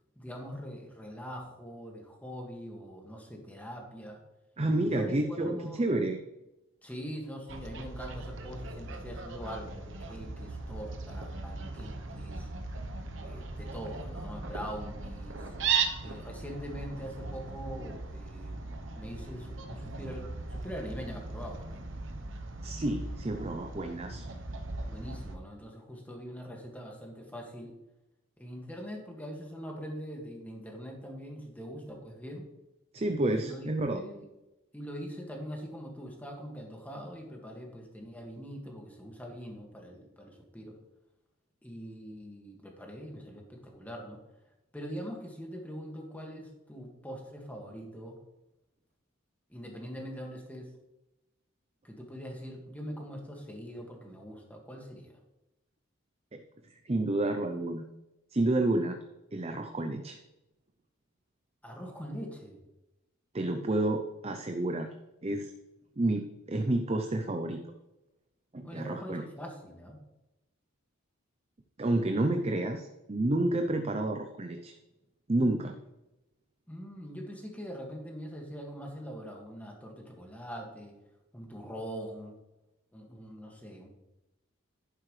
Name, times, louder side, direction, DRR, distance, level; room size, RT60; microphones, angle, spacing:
voice 1, 0.2-4.2 4.8-5.8 6.8-12.5 13.2-15.5 16.0-18.5 18.9-21.9 24.8-27.7 28.4-32.4 33.3-34.3 34.7-40.8 41.6-44.2 44.7-48.2 49.5-50.7 51.8-55.2 61.6-62.6 68.6-70.0 76.7-80.9 81.3-82.4 82.9-83.9, equal, 5° left, 0 dB, 2.0 m, -43 dB
voice 2, 4.6-6.2 22.6-24.3 32.9-34.0 56.3-56.4 56.8-57.9 58.3-59.0 59.3-60.2 63.3-64.9 65.2-65.5 66.0-67.6 68.5-69.3 71.8-74.7 75.3-75.7, right 2 dB, 30° right, 5 dB, 0.6 m, -30 dB
Fowl, 7.5-25.4, right 4 dB, 60° right, 1.0 m, -38 dB
11.5 x 9.5 x 3.3 m, 0.98 s
head